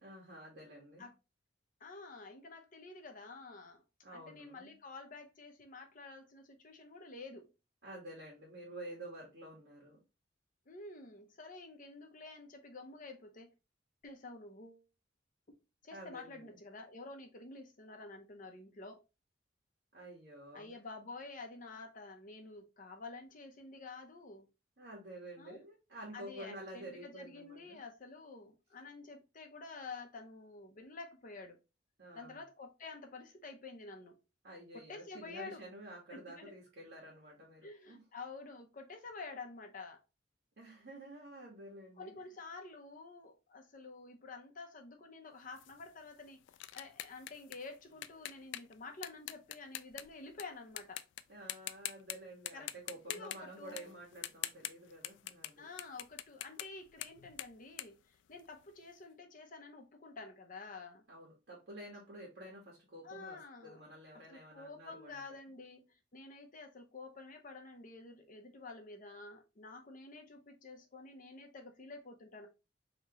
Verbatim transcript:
ఆహా! అదేలెండి. అక్ ఆ! ఇంక నాకు తెలీదు గదా! అంటే నేను మళ్ళీ అవును. కాల్ బ్యాక్ చేసి మాట్లాడాల్సిన సిట్యుయేషన్ గూడా లేదు. అదేలెండి. మీరు ఏదో వర్క్‌లో ఉన్నారు. హ్మ్. సరే ఇంకెందుకులే అని చెప్పి గమ్ముగా అయిపోతే, చేసావు నువ్వు? చేస్తే అదేలెండి. మాట్లాడుండొచ్చు గదా! ఎవరో నీకు రింగులిస్తున్నారని అంటున్నారు ఇంట్లో. అయ్యో! అయ్య బాబోయ్! అది నా త నేను కావాలని చేసింది గాదు. ఆ! అదేలెండి. అది అనుకోకుండా అలా యాక్సిడెంట్‌గా జరిగింది జరిగిపోయిందన్నమాట. అసలు అనని చెప్తే కూడా తను వినలేకపోయాడు. దాని తర్వాత ఆ! కొట్టే అంత పరిస్థితి అయిపోయింది నన్ను. అయ్యయ్యో! కొట్టేసే చిన్న బోయాడు. విషయాన్ని అక్కడి దాకా తీసుకెళ్లారన్నమాట మీరు. అవును. కొట్టేసే బోయాడన్నమాట. అదేలెండి. కొన్ని కొన్ని సార్లు అసలు ఇప్పుడంతా సర్దుకునింది ఒక హాఫ్ అన్ అవర్ తర్వాతని ఆహ్, అంటే ఇంక ఏడ్చుకుంటూ నేను నీతో మాట్లాడనని చెప్పి అనే విధంగా ఎళ్ళిపోయానన్నమాట. ఆ! అదేలెండి. అంటే కరెక్ట్‌గా కోపంలో ఒక మనం టూ గూడా ఏం మాట్లాడతామో తెలీదు గదా! అదే. ఆ! ఒక టూ అంటే ఇక్కడేంటంటే అండి, నేను తప్పు చేసుంటే చేశానని ఒప్పుకుంటాను కదా! అవును. తప్పు లేనప్పుడు ఎప్పుడైనా ఫస్ట్ ఆ! కోపమే వస్తది. మనల్ని ఎవరైనా అసలు ఏమైనా కోపం అన్నారు అంటే. గాదండి. నేనైతే అసలు కోపమే పడనండి ఎదుటి ఎదుటి వాళ్ళ మీద. నాకు నేనే చూపిచ్చేసుకొని నేనే తెగ ఫీలయిపోతుంటాను.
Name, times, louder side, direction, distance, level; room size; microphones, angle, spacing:
voice 1, 0.0-1.1 4.0-4.7 7.8-10.0 15.9-16.6 19.9-20.7 24.8-27.8 32.0-32.4 34.4-38.0 40.6-42.1 51.3-55.7 61.1-65.2, right 1 dB, 60° right, 1.3 m, -50 dB
voice 2, 1.8-3.8 4.1-7.5 10.7-13.5 14.0-14.8 15.8-19.0 20.5-24.5 25.4-25.6 26.1-31.6 32.1-34.2 34.7-35.6 36.1-36.5 37.6-40.0 42.0-46.5 46.7-51.0 52.5-52.7 53.1-53.9 55.6-61.0 63.0-63.8 64.3-72.5, left 3 dB, 45° left, 0.7 m, -49 dB
sound 1, 45.6-50.4 50.8-51.2 51.5-52.2 52.5-55.5 55.8-58.8, left 13 dB, 75° left, 0.3 m, -44 dB
3.0 x 2.9 x 3.6 m
head